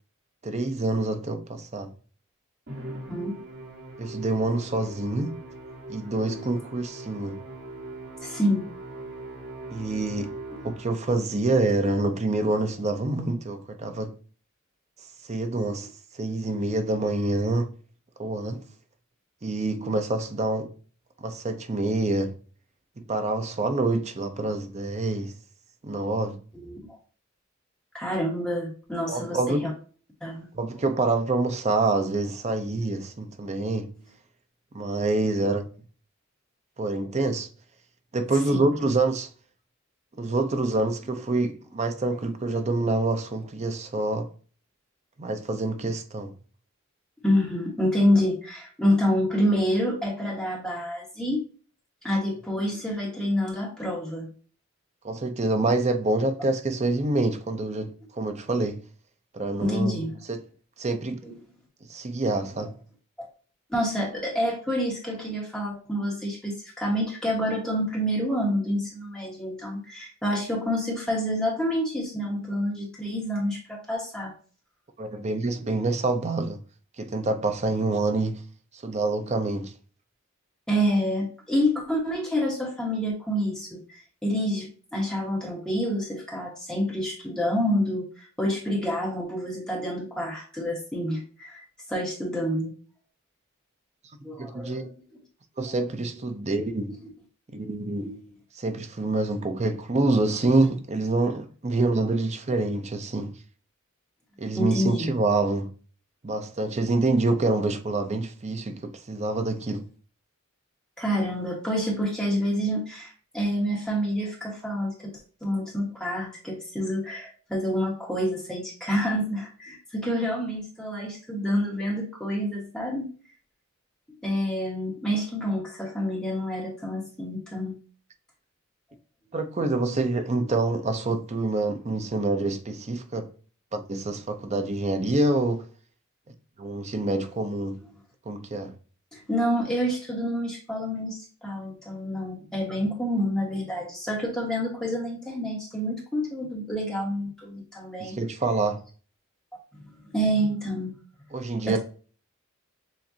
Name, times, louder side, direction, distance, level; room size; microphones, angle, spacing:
voice 1, 0.4-1.9 4.0-5.4 5.9-7.4 9.7-10.3 10.6-14.1 15.3-15.9 16.1-17.7 18.2-18.6 19.4-20.7 21.2-22.3 23.1-25.3 25.8-26.4 29.1-29.6 30.5-33.9 34.7-35.6 36.8-37.5 38.1-39.3 40.1-44.3 45.2-46.3 55.0-58.8 59.3-60.4 60.8-61.2 61.9-62.7 75.0-76.6 77.0-78.4 78.8-79.7 94.4-94.9 95.6-96.9 97.5-98.1 98.6-103.3 104.4-105.7 106.2-109.8 129.3-133.3 133.7-135.7 136.6-137.8 138.3-138.7 148.0-148.8 151.3-151.8, right 2 dB, 30° right, 0.5 m, -26 dB
Musical instrument, 2.7-11.2, right 2 dB, 55° right, 1.7 m, -41 dB
voice 2, 8.2-8.7 10.0-10.2 10.5-10.6 16.4-16.5 19.7-20.0 26.6-26.8 27.9-29.7 30.2-30.5 38.5-38.7 47.2-51.4 52.0-54.3 59.6-60.1 61.2-61.3 63.7-74.3 75.2-75.3 80.7-91.6 91.9-92.7 94.2-94.9 95.7-95.8 98.0-98.2 104.5-105.1 111.0-115.1 115.4-123.1 124.2-127.8 129.8-129.9 139.1-148.2 150.1-150.9 151.7-151.8, equal, 5° left, 1.4 m, -28 dB
7.2 x 2.6 x 2.7 m
head